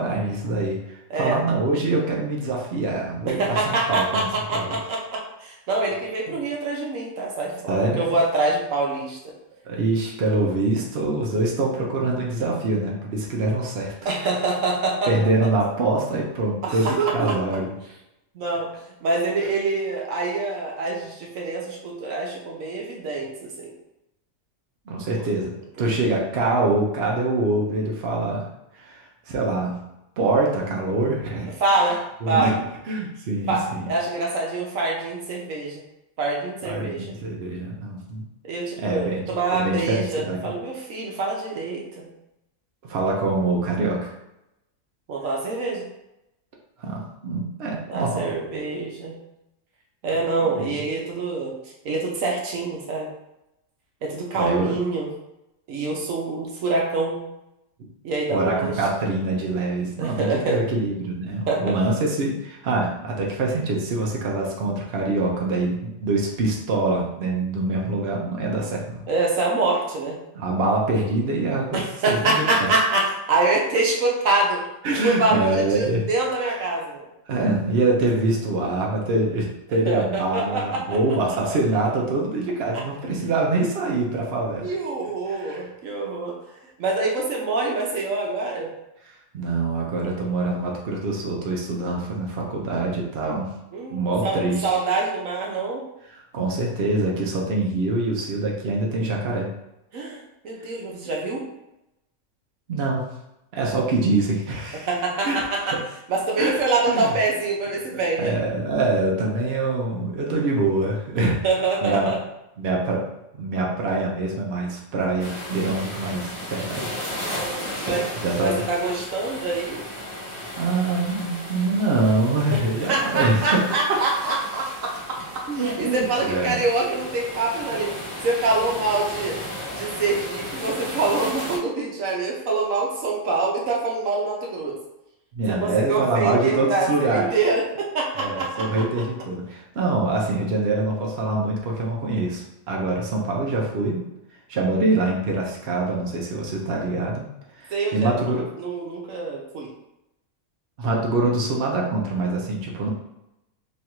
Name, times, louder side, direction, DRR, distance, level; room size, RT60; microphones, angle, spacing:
voice 1, 0.0-4.2 4.5-4.7 6.3-6.4 7.7-8.0 9.6-13.9 15.1-17.7 24.9-28.5 28.7-29.8 30.2-32.6 32.9-33.9 36.6-38.3 38.8-40.4 42.8-44.1 46.8-48.3 50.4-50.7 54.3-54.8 58.3-68.8 70.3-72.7 74.8-76.0 76.5-76.6 77.3-84.7 85.3-85.7 89.3-93.5 93.9-94.7 96.1-99.5 102.7-103.1 103.5-104.9 105.2-105.4 105.7-105.8 106.4-106.5 106.9-107.1 108.2-111.5 111.8-112.2 112.6-117.0 117.8-118.6 120.6-123.7 125.5-126.6 127.7-127.8 135.3-137.4 138.2-144.1 144.5-147.2 147.5-148.5 150.8-152.9, right 2 dB, 55° right, -1 dB, 0.9 m, -24 dB
voice 2, 1.1-1.4 3.3-9.2 14.0-15.1 16.6-17.4 18.3-18.7 19.0-23.7 26.0-26.1 31.6-32.0 32.3-32.6 33.5-35.8 36.2-37.1 38.4-42.1 45.1-45.9 47.9-49.2 50.0-53.1 54.0-55.1 55.7-57.2 58.0-58.7 60.0-60.6 61.5-61.7 69.1-70.2 71.7-74.6 75.0-77.1 79.9-80.8 82.7-82.8 84.6-86.4 86.8-88.7 93.7-95.8 99.9-101.4 104.7-105.8 106.1-108.3 111.4-112.2 117.3-118.1 118.4-119.8 122.9-128.0 128.2-129.4 129.7-134.8 135.5-138.8 147.7-148.3 148.6-149.7, right 3 dB, 75° right, -1 dB, 1.1 m, -25 dB
sound 1, 115.2-131.6, left 1 dB, 25° right, 0.8 m, -35 dB
3.1 x 2.5 x 4.3 m, 0.89 s
omnidirectional pair, 1.4 m